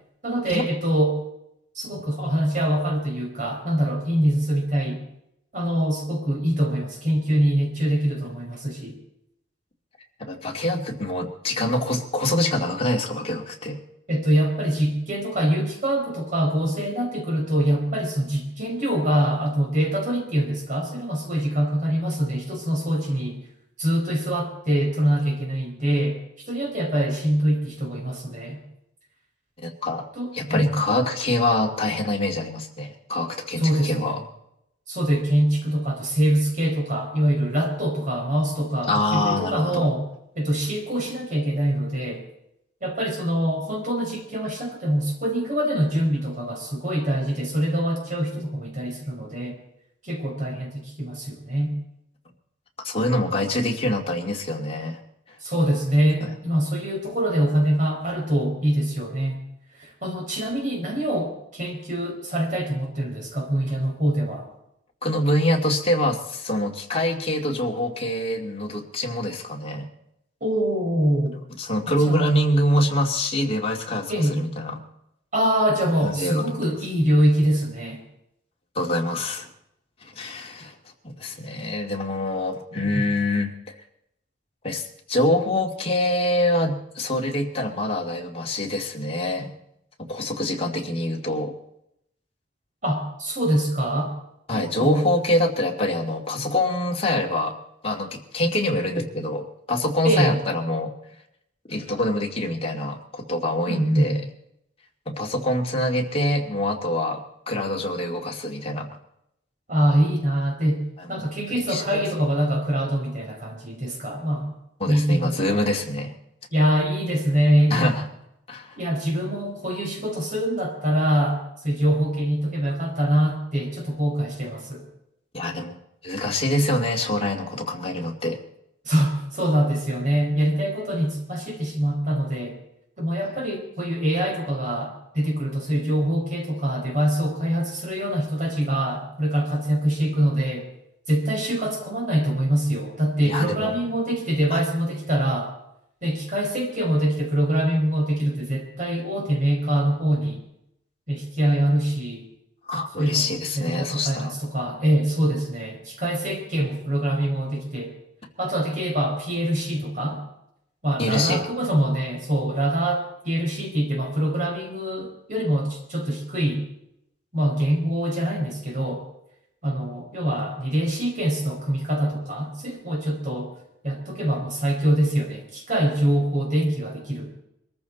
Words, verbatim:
なので、えっと、すごくお話はわかるというか、なんだろう、院に進みたい。あの、すごくいいと思います。研究に熱中できると思いますし。やっぱ化学も時間の拘拘束時間長くないですか、化学って。えっと、やっぱり実験とか有機化学とか合成になってくると、やっぱりその実験量が、あとデータ取りっていうんですか、そういうのがすごい時間かかりますので、一つの装置にずっと居座って取らなきゃいけないんで、人によってやっぱりしんどいって人もいますね。なんか、と、やっぱり科ええ、学系は大変なイメージありますね。科学と建そう築系は。ですね。そうで、建築とか、あと生物系とか、いわゆるラットとかマウスとかゴキブリああ、とかなるほど。の、えっと、飼育をしなきゃいけないので、やっぱりその、本当の実験をしたくても、そこに行くまでの準備とかがすごい大事で、それで終わっちゃう人とかもいたりするので、結構大変って聞きますよね。そういうのも外注できるようになったらいいんですけどね。そうですね。今、そういうところでお金があるといいですよね。あの、ちなみに何を研究されたいと思ってるんですか、分野の方では。僕の分野としては、その機械系と情報系のどっちもですかね。おお、そのプあ、じログラミゃあ、ングもしますし、デバイス開発もするみええ。たいなああ、じゃあもう、感じでやろうすごくと思ってます。いい領域ですね。ありがとうございます。そうですね。でも、うーん。情報系は、それで言ったらまだだいぶマシですね。拘束時間的に言うと。あ、そうですか。はい、情報系だったらやっぱりあの、パソコンさえあれば、まあ、あの、け研究にもよるんですけど、パソコンさえあったええ。らもう、いどこでもできるみたいなことが多うんういんん。で、もうパソコンつなげて、もうあとはクラウド上で動かすみたいな、ああ、いいな。で、あの、なんか研究室の会議とかもなんかクラウドみたいな感じですか。まあ、いい、そうですね、今、いいですズームですね。ね。いやー、いいですね。いや、いや、自分もこういう仕事するんだったら、そういう情報系に行っとけばよかったなって、ちょっと後悔してます。いや、でも、難しいですよね、将来のこと考えるのって。そう、そうなんですよね。やりたいことに突っ走ってしまったので、でもやっぱりこういう エーアイ とかが出てくると、そういう情報系とかデバイスを開発するような人たちがこれから活躍していくので、絶対就活困らないと思いますよ。だってプいや、でログラミングも、もできてデバイスもできたら、で、機械設計もできてプログラミングもできるって絶対大手メーカーの方にね引き合いあるし、あ、そういうの、嬉しいですね、ねロボット開そしたら。発とか、ええ、そうですね。機械設計もプログラミングもできて、あとはできれば ピーエルシー とか、まあ、ラダー、そ ピーエルシー。もそもね、そう、ラダー ピーエルシー って言って、まあ、プログラミングよりもちょちょっと低い、まあ、言語じゃないんですけど、あの、要はリレーシーケンスの組み方とか、そういうのをちょっとやっとけばもう最強ですよね。機械、情報、電気ができる。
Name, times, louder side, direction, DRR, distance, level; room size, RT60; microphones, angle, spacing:
voice 1, 0.2-1.2 1.7-5.0 5.5-9.0 14.1-23.4 23.8-26.2 26.5-28.6 30.1-30.7 33.6-34.0 34.9-40.0 40.3-42.2 42.8-49.6 50.0-51.7 55.4-59.3 59.8-64.5 70.4-71.4 71.9-72.3 74.1-74.4 75.3-78.0 82.7-83.0 92.8-94.1 94.5-95.1 100.0-100.4 103.7-104.2 109.7-110.8 111.1-114.5 114.9-115.7 116.5-117.9 118.8-124.9 128.8-132.6 133.0-140.7 141.1-145.5 146.0-150.4 151.1-152.3 153.0-153.3 153.5-157.9 158.4-160.2 160.8-166.7 167.3-169.0 169.6-173.5 173.8-177.4, equal, 45° right, 1 dB, 4.6 m, -24 dB
voice 2, 10.2-13.8 29.6-30.1 30.3-34.2 38.9-39.9 52.8-55.0 56.2-56.3 65.0-69.9 71.6-74.8 76.0-76.6 78.8-79.5 80.0-80.8 81.0-83.5 84.6-89.5 90.1-91.5 94.5-97.6 97.8-100.9 101.7-104.2 105.1-109.0 111.0-112.0 114.8-116.1 117.7-118.1 118.5-118.8 125.3-125.8 126.0-128.4 143.2-143.7 144.5-144.6 152.7-154.4 161.0-161.5, left 1 dB, 35° left, 0 dB, 2.4 m, -25 dB
23.0 x 14.0 x 4.2 m, 0.78 s
head